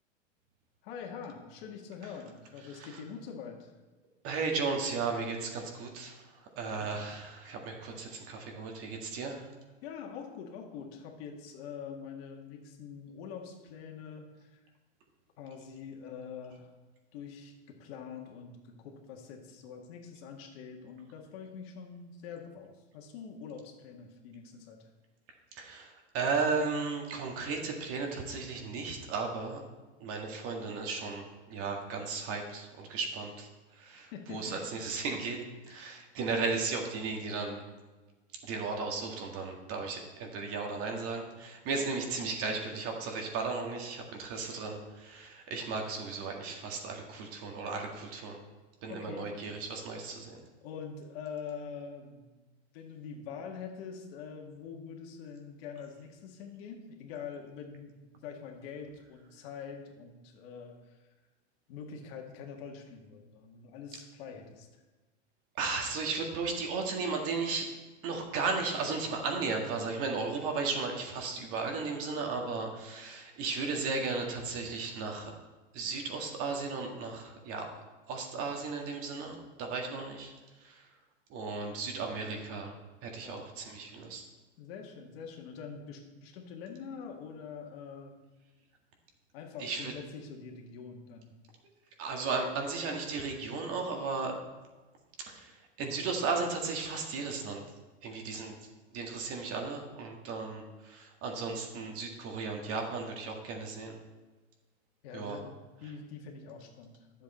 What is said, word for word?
Hi, Ha, schön dich zu hören. Ich hoffe, es geht dir gut soweit. Hey Jones, ja, mir geht's ganz gut. Äh, ich habe mir kurz jetzt einen Kaffee geholt. Wie geht's dir? Ja, auch gut, auch gut. Hab jetzt äh, meine nächsten Urlaubspläne quasi äh, durchgeplant und geguckt, was jetzt so als nächstes ansteht. Und da freue ich mich schon sehr drauf. Hast du Urlaubspläne für die nächste Zeit? Ähm, konkrete Pläne tatsächlich nicht, aber meine Freundin ist schon, ja, ganz hyped und gespannt, wo es als nächstes hingeht. Generell ist sie auch diejenige, die dann den Ort aussucht und dann darf ich entweder ja oder nein sagen. Mir ist nämlich ziemlich gleichgültig. Hauptsache ich war da noch nicht, ich habe Interesse dran. Ich mag sowieso eigentlich fast alle Kulturen oder alle Kulturen. Bin immer Okay. neugierig, was Neues zu sehen. Und äh, wenn du die Wahl hättest, äh, wo würdest du denn gerne als nächstes hingehen? Egal, wenn, sag ich mal, Geld und Zeit und äh, Möglichkeiten keine Rolle spielen würden, sondern wenn du alles frei hättest. Ach so, ich würde, glaube ich, die Orte nehmen, an denen ich noch gar nicht, also nicht mal annähernd war. Sag ich mal, in Europa war ich schon eigentlich fast überall in dem Sinne, aber ich würde sehr gerne tatsächlich nach Südostasien und nach, ja, Ostasien in dem Sinne. Da war ich noch nicht. Und Südamerika hätte ich auch ziemlich viel Lust. Sehr schön, sehr schön. Und dann bes- bestimmte Länder oder äh, einfach Ich würde, grundsätzlich so die Region dann? also an, an sich eigentlich die Region auch, aber in Südostasien tatsächlich fast jedes Land. Irgendwie, die sind, die interessieren mich alle. Und dann ansonsten Südkorea und Japan würde ich auch gerne sehen. Ja, Ja. die, die fände ich auch spannend.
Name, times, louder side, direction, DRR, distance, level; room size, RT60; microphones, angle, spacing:
voice 1, 0.8-3.7 6.8-7.0 9.8-14.6 15.4-16.7 17.1-24.9 34.1-34.6 35.6-35.8 48.9-49.4 50.6-52.4 52.7-61.1 61.7-64.8 83.2-83.5 84.6-88.2 89.3-91.3 105.0-107.2, left 6 dB, 55° left, 2 dB, 1.8 m, -45 dB
voice 2, 4.2-9.5 25.5-29.6 30.0-35.4 35.7-37.6 38.4-48.4 48.8-50.4 65.6-67.7 68.0-75.3 75.7-77.7 78.1-80.3 80.6-80.9 81.3-82.7 83.0-84.2 89.6-89.9 92.0-94.4 95.2-97.6 98.0-98.5 98.9-104.0 105.1-105.4, right 4 dB, 40° right, 2 dB, 1.8 m, -35 dB
10.5 x 7.5 x 4.3 m, 1.2 s
hypercardioid pair, 125°, 36 cm